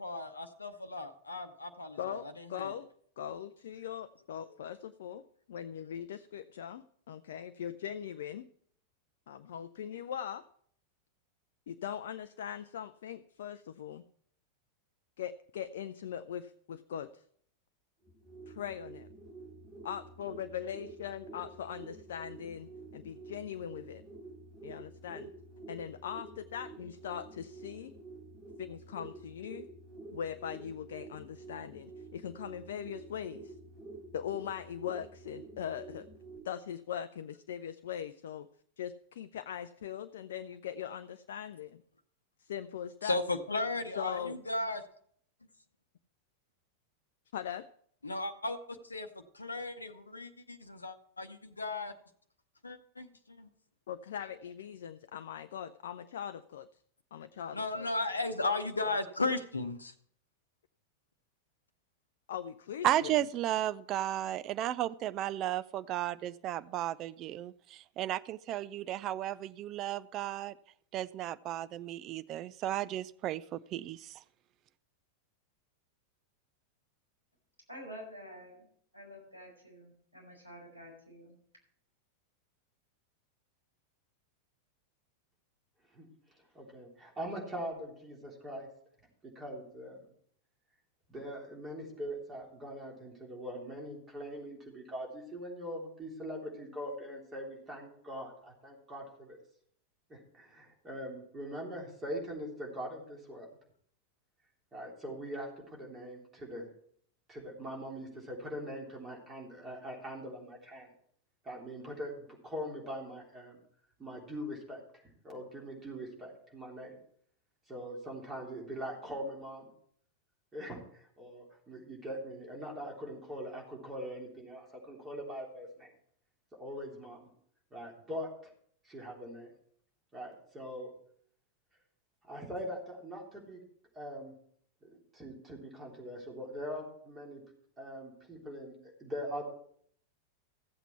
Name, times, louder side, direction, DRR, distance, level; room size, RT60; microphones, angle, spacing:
voice 1, 0.0-2.6 43.0-44.8 48.0-49.1 49.3-51.9 52.6-53.5 57.5-59.9, left 2 dB, 80° left, 8 dB, 0.8 m, -35 dB
voice 2, 2.0-2.9 3.2-5.2 5.5-8.5 9.3-10.4 11.7-14.0 15.2-17.2 18.5-19.0 19.8-24.0 24.6-25.3 25.7-27.9 28.6-29.7 30.1-33.5 34.1-36.1 36.4-38.5 38.8-41.8 42.4-43.2 44.0-44.3 47.3-47.6 53.9-56.7 57.1-57.9 58.8-59.0 62.3-63.1, left 9 dB, 60° left, 11 dB, 0.4 m, -40 dB
sound 1, 18.0-36.4, right 3 dB, 10° left, 4.6 m, -49 dB
voice 3, 62.8-70.5 70.9-74.2, right 12 dB, 35° right, 16 dB, 0.4 m, -34 dB
voice 4, 77.7-78.6 78.9-81.3, equal, 80° right, -2 dB, 5.2 m, -49 dB
voice 5, 86.5-88.7 89.2-90.0 91.1-99.4 100.1-103.5 104.7-106.7 107.3-110.9 111.4-113.6 114.0-117.0 117.7-119.7 120.5-125.9 126.5-127.3 127.7-128.5 128.8-129.5 130.1-130.9 132.2-133.6 134.0-134.3 134.8-137.4 137.8-139.4, equal, 15° right, -1 dB, 3.5 m, -42 dB
14.5 x 8.0 x 4.5 m, 0.63 s
figure-of-eight pair, 90°, 0 cm